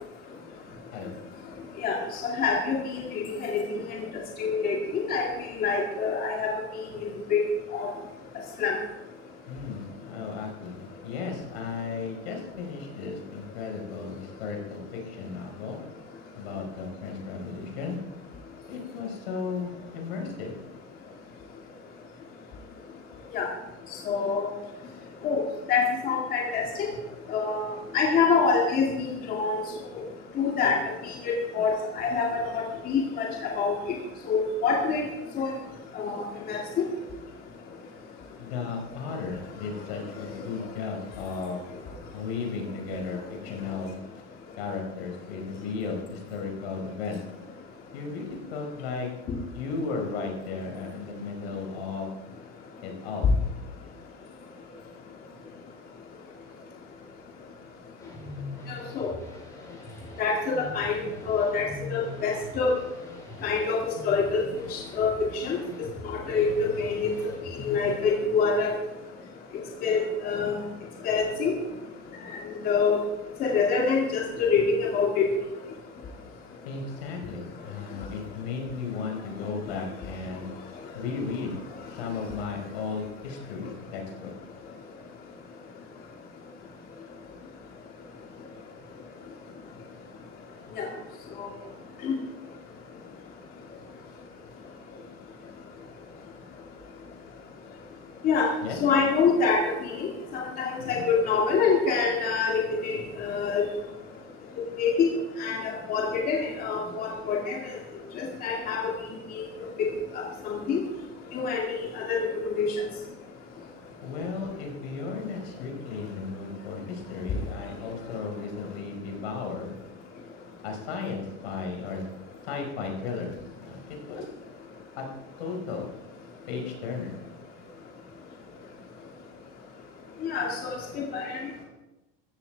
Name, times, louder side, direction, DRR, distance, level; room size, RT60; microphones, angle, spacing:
voice 1, 1.8-3.6 4.4-5.3 5.6-6.5 6.9-7.0 7.3-7.4 7.7-7.9 8.6-8.8 23.3-23.5 24.1-24.5 25.2-25.4 25.7-26.9 27.3-27.7 27.9-29.6 30.4-30.8 31.2-33.3 33.6-33.7 34.3-35.1 35.4-35.5 36.0-36.8 58.7-59.1 60.2-61.0 61.3-62.7 63.4-64.4 64.7-65.6 66.0-67.1 67.6-68.7 69.8-70.6 71.0-71.5 72.6-73.0 73.4-75.2 90.8-90.9 91.4-91.5 92.0-92.1 98.2-98.5 98.8-100.1 100.3-103.6 104.8-105.1 105.4-107.5 108.2-108.9 109.8-109.9 110.2-110.8 111.3-112.3 112.6-112.7 130.2-130.6 131.0-131.4, left 5 dB, 30° left, 0 dB, 2.1 m, -26 dB
voice 2, 9.5-15.8 16.3-18.0 18.7-20.5 38.4-41.7 42.1-43.9 44.6-47.2 47.9-49.1 49.5-52.1 52.8-53.3 76.6-80.5 80.9-81.5 81.9-84.3 98.6-98.8 100.8-101.0 114.0-119.7 120.6-122.0 122.4-124.3 125.0-125.1 125.4-125.9 126.5-127.2, left 5 dB, 75° left, 2 dB, 4.7 m, -35 dB
sound 1, 58.0-68.0, left 1 dB, 10° left, 6.4 m, -42 dB
15.0 x 14.5 x 4.6 m, 0.99 s
supercardioid pair, 170°, 31 cm